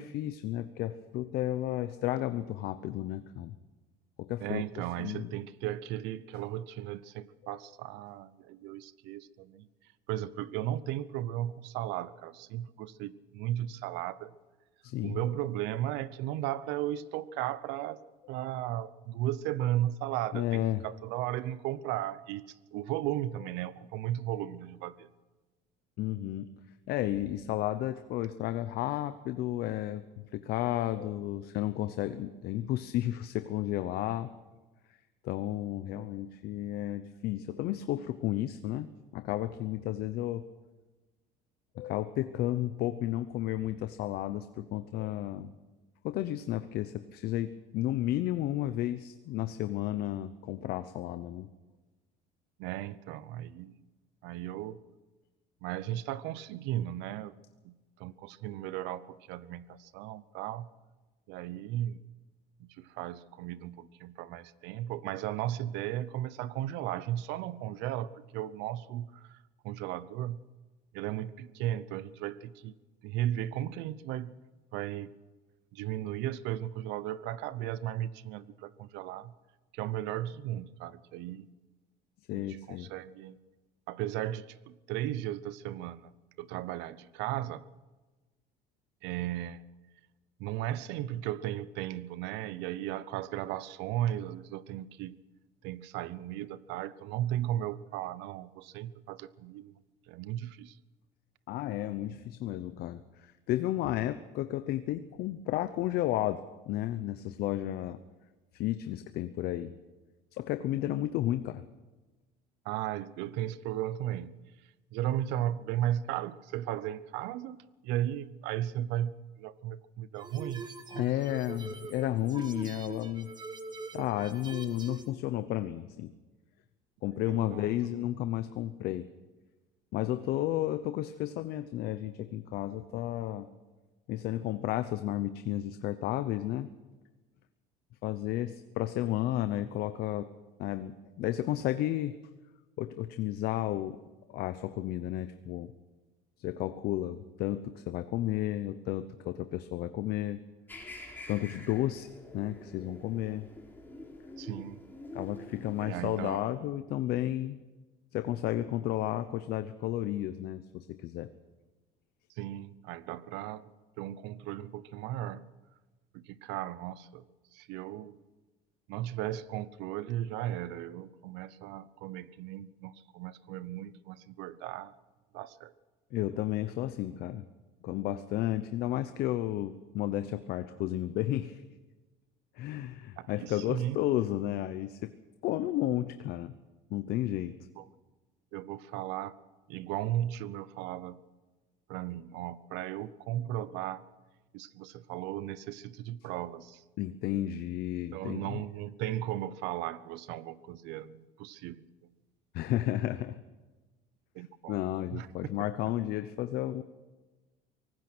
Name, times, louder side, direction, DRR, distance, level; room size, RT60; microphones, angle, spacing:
voice 1, 0.0-3.5 4.2-4.6 5.0-5.3 7.5-7.6 14.8-15.2 20.3-20.8 26.0-26.5 26.9-30.0 30.3-34.3 35.2-38.9 39.1-40.5 41.7-45.5 46.0-51.5 82.3-82.9 101.5-108.0 108.5-109.7 110.3-111.6 121.0-123.3 123.9-126.1 127.0-129.1 129.9-133.5 134.1-136.7 138.0-140.3 140.6-142.2 142.8-144.0 144.3-145.7 146.4-150.4 151.3-152.1 152.3-153.5 155.1-157.6 158.1-161.3 176.1-177.4 177.8-181.6 182.6-185.1 185.4-186.5 186.9-187.6 197.0-198.6 202.5-203.4 204.7-206.8, left 13 dB, 65° left, 11 dB, 0.8 m, -32 dB
voice 2, 4.4-9.7 10.1-14.3 15.0-18.0 18.3-25.1 52.6-53.7 54.2-54.8 55.6-57.3 57.6-60.7 61.3-62.0 62.6-69.4 69.6-70.4 70.9-72.7 73.0-74.4 74.7-75.2 75.7-79.3 79.7-81.5 82.3-83.4 83.9-86.1 86.4-87.6 89.0-89.6 90.4-95.2 95.6-99.8 100.1-100.8 112.6-114.3 114.9-121.1 127.3-127.7 154.4-154.8 155.8-156.4 162.4-163.7 164.0-165.4 166.1-167.2 167.5-168.2 168.9-175.0 175.3-175.7 183.2-184.0 187.8-187.9 188.5-189.4 189.7-191.2 191.9-194.0 194.5-196.8 198.1-201.8 204.3-204.8 205.1-205.3 205.6-205.7, right 13 dB, 80° right, 18 dB, 0.8 m, -36 dB
sound 1, 120.2-125.1, right 3 dB, 25° right, 1.8 m, -43 dB
sound 2, 150.7-156.4, left 2 dB, 10° left, 3.9 m, -47 dB
24.0 x 19.0 x 6.2 m, 1.2 s
cardioid pair, 130°, 18 cm